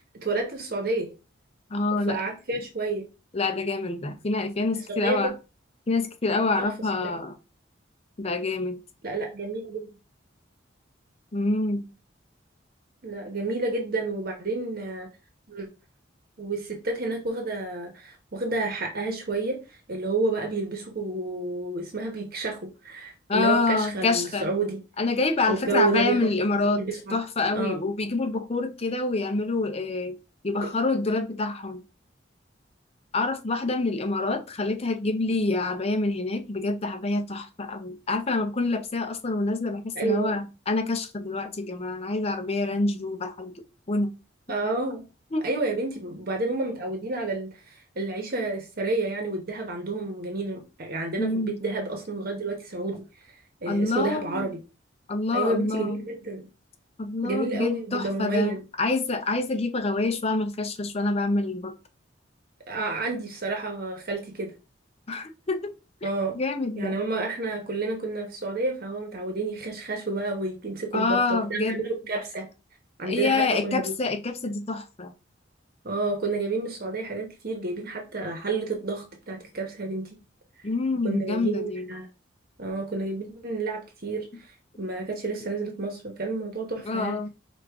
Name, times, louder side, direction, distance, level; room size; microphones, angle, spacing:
voice 1, 0.2-1.1 2.1-3.0 4.9-5.3 6.6-6.7 7.0-7.1 9.0-9.9 13.0-15.1 15.5-15.7 16.4-19.6 19.9-24.8 25.5-26.2 26.8-27.2 27.5-27.8 30.6-30.7 39.9-40.3 44.5-45.0 45.4-53.0 53.6-54.6 55.3-56.5 57.2-58.6 62.7-64.5 66.0-66.4 66.7-72.5 73.0-73.9 75.8-80.2 81.0-82.1 82.6-84.3 84.8-87.2, right 3 dB, 55° right, 1.0 m, -30 dB
voice 2, 1.7-2.2 3.3-5.4 5.9-7.3 8.2-8.8 11.3-11.9 23.3-24.5 25.0-26.8 27.1-30.2 30.4-31.8 33.1-43.5 43.9-44.1 45.3-45.5 51.2-51.6 53.7-54.5 55.1-56.0 57.0-61.8 65.1-65.7 66.3-67.0 70.9-71.8 73.0-75.1 80.6-81.9 86.9-87.3, left 3 dB, 35° left, 0.6 m, -26 dB
4.9 x 2.5 x 3.5 m
head